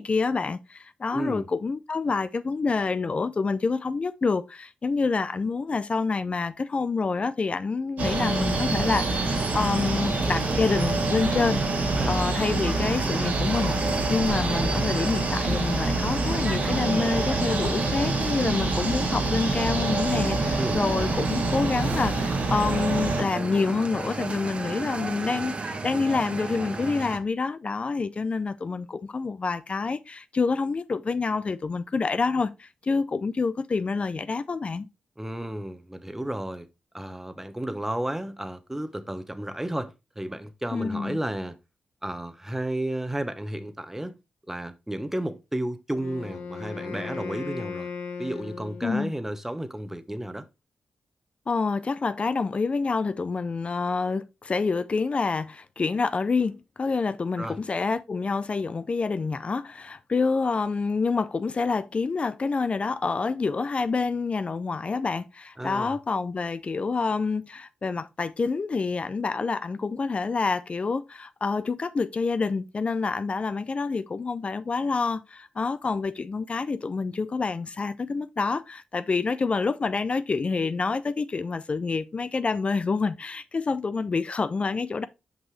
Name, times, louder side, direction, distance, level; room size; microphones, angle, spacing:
voice 1, 0.0-11.6 12.1-34.9 40.7-41.2 48.8-49.1 51.5-85.0, left 4 dB, 45° left, 0.4 m, -27 dB
voice 2, 1.1-1.5 12.0-12.2 20.6-20.8 35.2-36.7 36.9-41.6 42.0-44.2 44.5-47.9 48.2-50.4 57.4-57.6 65.6-65.9, right 1 dB, 10° right, 1.0 m, -32 dB
sound 1, 8.0-27.2, right 3 dB, 45° right, 1.2 m, -35 dB
sound 2, 8.0-23.2, right 2 dB, 80° right, 2.4 m, -26 dB
Wind instrument woodwind instrument, 45.9-49.2, left 5 dB, 85° left, 0.9 m, -37 dB
5.9 x 5.3 x 3.2 m
supercardioid pair, 50°, 3 cm